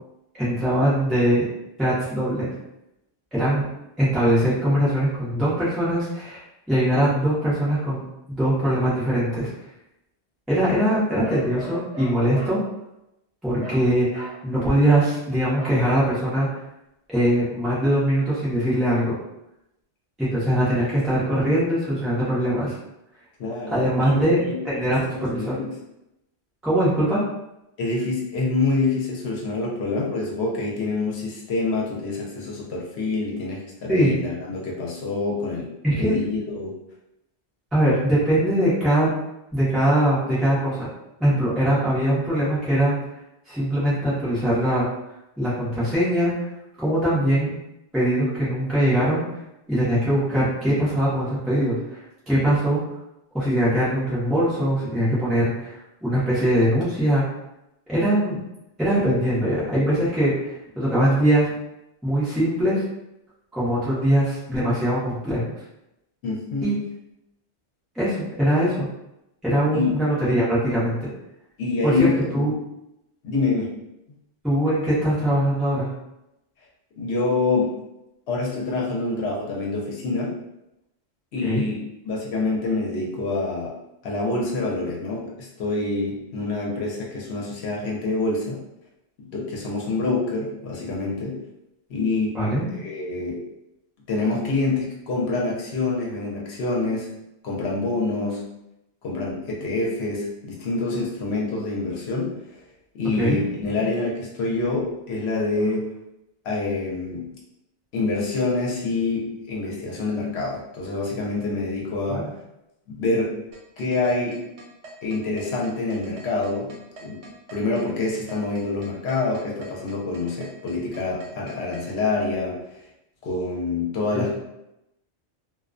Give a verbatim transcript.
entraban de chats dobles. Eran establecer conversaciones con dos personas y ayudar a dos personas con dos problemas diferentes. Era, era, era tedioso y molesto porque no podías, digamos, que dejar a la persona eh, más de dos minutos sin decirle algo. Y entonces la tenías que estar corriendo y solucionando problemas. Además de tener a tu supervisor. ¿Cómo? Disculpa. Es difícil, es muy difícil solucionar los problemas porque supongo que ahí tienen un sistema, tú tienes acceso a su perfil y tienes que estar ahí Sí, indagando qué pasó con el es que, pedido. a ver, depende de cada, de cada, de cada cosa. Por ejemplo, era, había un problema que era simplemente actualizar la, la contraseña, como también pedidos que nunca llegaron y tenías que buscar qué pasaba con esos pedidos, qué pasó, o si tenía que darle un reembolso, o si tenía que poner una especie de denuncia. Eran, era dependiendo ya. Hay veces que me tocaban días muy simples, como otros días demasiado complejos. Y Ujú. eso, era eso. Era un- Y, una lotería prácticamente. y Por ahí, cierto, ¿tú, dime, dime. tú en qué estás trabajando ahora? Yo ahora estoy trabajando en un trabajo también de oficina Ok, y básicamente me dedico a, a la bolsa de valores, ¿no? Estoy en una empresa que es una sociedad agente de bolsa, do- que somos un broker, básicamente, y vale. eh, tenemos clientes que compran acciones, venden acciones, compran bonos, compran E T Fs, distintos instrumentos de inversión. Ok, Y en el área en la que estoy yo es la de em, inversiones y investigación de mercado. Entonces, básicamente me dedico a vale. ver qué hay interesante en el mercado. Primero, por qué se están moviendo los mercados, qué está pasando con, no sé, política ar- arancelaria, con todas las Sí.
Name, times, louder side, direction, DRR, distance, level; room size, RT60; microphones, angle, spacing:
voice 1, 0.4-1.4 1.8-2.5 3.3-3.6 4.0-8.0 8.3-9.5 10.5-12.6 13.4-16.5 17.1-19.1 20.2-22.7 23.7-25.6 26.6-27.2 33.9-34.2 35.8-36.2 37.7-39.1 39.5-40.9 41.2-43.0 43.5-44.9 45.4-46.5 46.8-47.6 47.9-49.2 49.7-52.8 53.3-57.2 57.9-58.4 58.8-61.5 62.0-62.8 63.5-65.5 66.6-66.8 67.9-68.9 69.4-71.1 71.8-72.5 74.4-75.9 81.4-81.7 92.3-92.7 103.2-103.4 112.1-112.2 124.1-124.3, equal, ahead, -10 dB, 0.6 m, -22 dB
Bark, 11.2-12.6 13.6-13.9 14.1-14.4 14.8-15.1 15.6-15.9, left 1 dB, 40° right, 0.8 m, -39 dB
voice 2, 23.4-24.5 25.1-25.7 27.8-35.7 36.0-36.7 66.2-66.7 69.7-70.0 71.6-72.2 73.2-73.7 77.0-77.7 78.3-80.3 81.3-83.7 84.0-88.6 89.2-91.4 91.9-92.4 92.7-93.4 94.1-97.1 97.4-98.5 99.0-102.3 102.9-105.9 106.4-107.3 107.9-112.3 112.9-113.4 113.8-114.4 115.0-116.7 117.0-117.2 117.5-122.6 123.2-124.3, left 3 dB, 75° left, -3 dB, 0.9 m, -26 dB
sound 1, 113.5-121.9, right 2 dB, 75° right, 0.9 m, -44 dB
2.3 x 2.1 x 2.4 m, 0.87 s
omnidirectional pair, 1.1 m